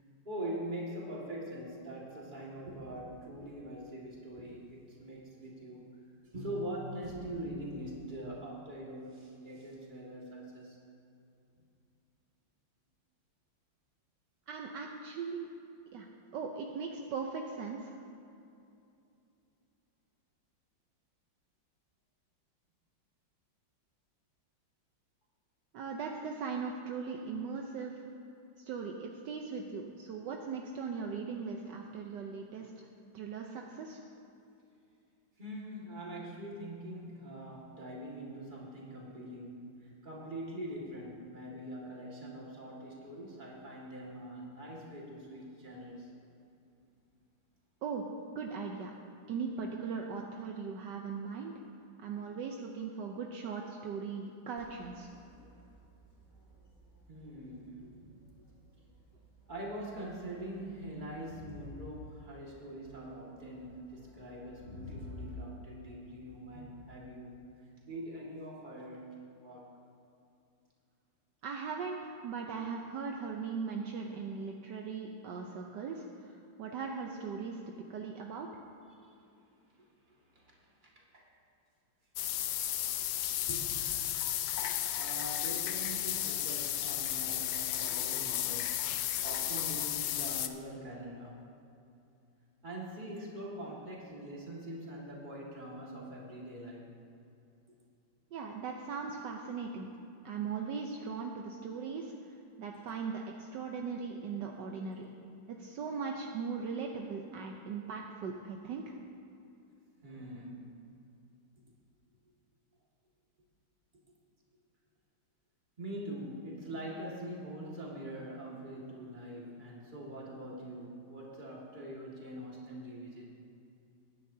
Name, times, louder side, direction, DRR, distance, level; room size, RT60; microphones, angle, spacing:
voice 1, 0.2-5.9 6.3-10.8 35.4-46.1 57.1-58.1 59.5-67.4 67.9-69.1 69.4-69.7 79.0-79.1 79.7-81.3 83.5-84.0 85.0-91.4 92.6-96.9 110.0-110.8 115.8-123.3, right 1 dB, 25° right, -4 dB, 2.0 m, -43 dB
voice 2, 14.5-15.5 15.9-16.1 16.3-18.0 25.7-28.1 28.6-32.9 33.1-34.0 47.8-48.0 48.3-48.9 49.3-51.5 52.0-55.1 71.4-77.6 77.9-78.6 98.3-99.9 100.2-105.0 105.5-109.0, right 5 dB, 70° right, 1 dB, 1.3 m, -39 dB
Crowd, 54.6-65.3, left 2 dB, 65° left, 2.9 m, -53 dB
sound 1, 82.2-90.5, left 12 dB, 85° left, 1.3 m, -33 dB
19.5 x 10.0 x 2.7 m, 2.7 s
omnidirectional pair, 2.0 m